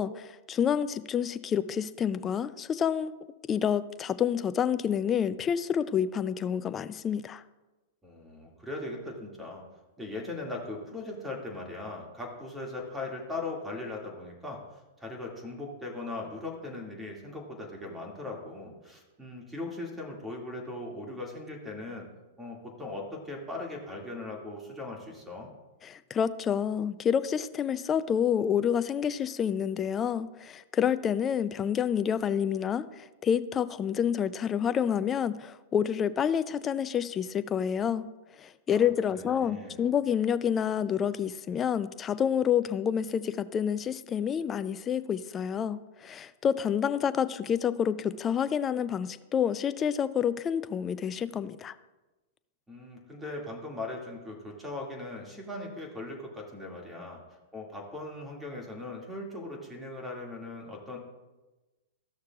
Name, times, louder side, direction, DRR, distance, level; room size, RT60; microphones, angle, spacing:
voice 1, 0.0-3.1 3.5-7.4 25.8-38.1 38.4-51.7, left 8 dB, 25° left, 14 dB, 0.4 m, -28 dB
voice 2, 8.0-9.6 10.0-22.1 22.4-25.5 38.7-38.8 39.2-39.8 52.7-57.2 57.5-61.0, left 2 dB, 10° right, 0 dB, 2.2 m, -39 dB
14.0 x 6.5 x 2.4 m, 1.1 s
hypercardioid pair, 120°, 0 cm